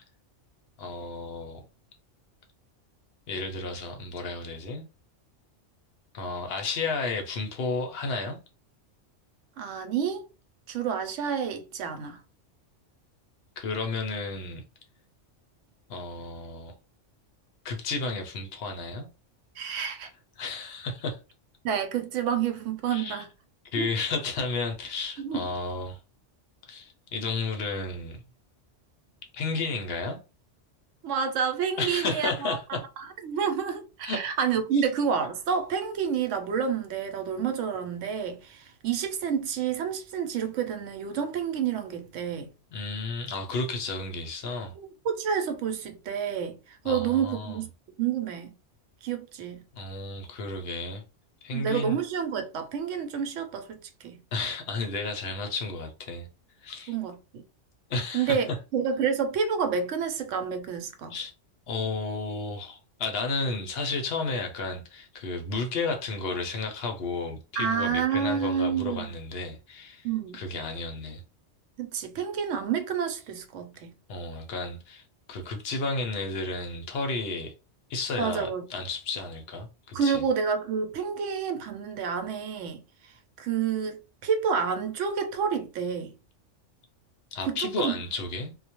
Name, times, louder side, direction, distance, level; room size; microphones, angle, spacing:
voice 1, 0.8-1.6 3.3-4.8 6.1-8.4 13.6-14.6 15.9-16.7 17.6-19.1 20.4-21.2 22.9-23.2 23.7-26.0 26.7-28.2 29.3-30.2 31.8-32.8 34.0-34.3 34.7-34.9 42.7-44.7 46.8-47.6 49.7-51.0 51.4-52.0 54.3-56.3 56.6-56.9 57.9-58.4 61.1-61.3 61.7-70.1 70.3-71.2 74.1-75.0 75.3-77.5 77.9-80.2 87.3-88.5, left 3 dB, 65° left, 0.7 m, -32 dB
voice 2, 9.6-10.2 10.7-12.2 19.6-20.1 21.6-23.3 23.8-23.9 25.2-25.4 31.0-32.6 33.2-42.5 44.8-46.6 46.8-47.7 48.0-48.5 49.0-49.6 51.5-53.8 54.0-54.2 56.9-57.4 58.1-61.1 67.6-69.1 70.0-70.4 71.8-73.9 78.2-78.6 79.9-82.8 83.4-86.1 87.5-87.9, right 7 dB, 80° right, 0.9 m, -29 dB
2.2 x 2.1 x 2.8 m
omnidirectional pair, 1.2 m